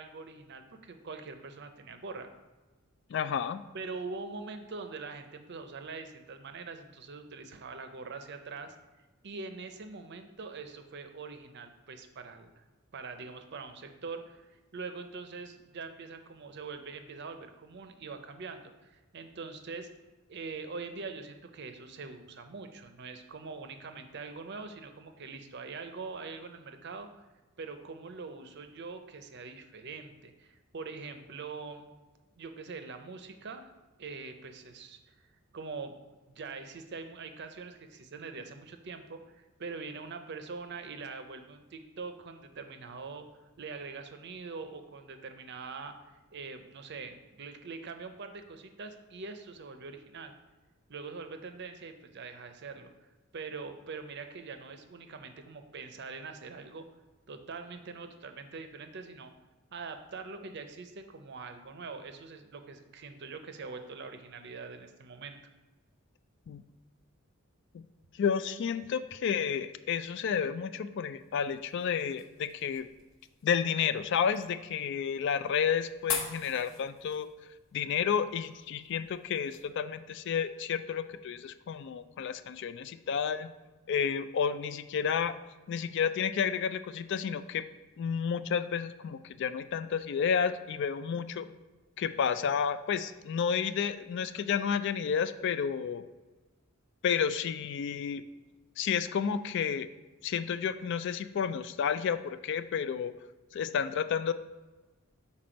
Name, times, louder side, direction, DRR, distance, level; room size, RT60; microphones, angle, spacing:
voice 1, 0.0-2.3 3.2-3.4 3.7-8.7 9.2-12.6 12.9-19.9 20.3-27.1 27.6-31.9 32.4-33.7 34.0-35.1 35.5-35.9 36.3-43.2 43.6-45.9 46.3-50.3 50.9-52.9 53.3-56.8 57.3-59.3 59.7-65.5, right 4 dB, 55° right, 8 dB, 0.6 m, -43 dB
voice 2, 3.1-3.6 66.5-66.6 67.7-67.8 68.2-72.9 73.4-77.3 77.7-83.5 83.9-85.4 85.7-87.7 88.0-91.5 92.0-96.1 97.0-98.2 98.8-99.9 100.2-103.1 103.5-104.3, left 7 dB, 55° left, 12 dB, 0.3 m, -31 dB
sound 1, 71.2-79.6, left 5 dB, 75° left, 1.0 m, -44 dB
5.9 x 4.2 x 5.0 m, 1.2 s
head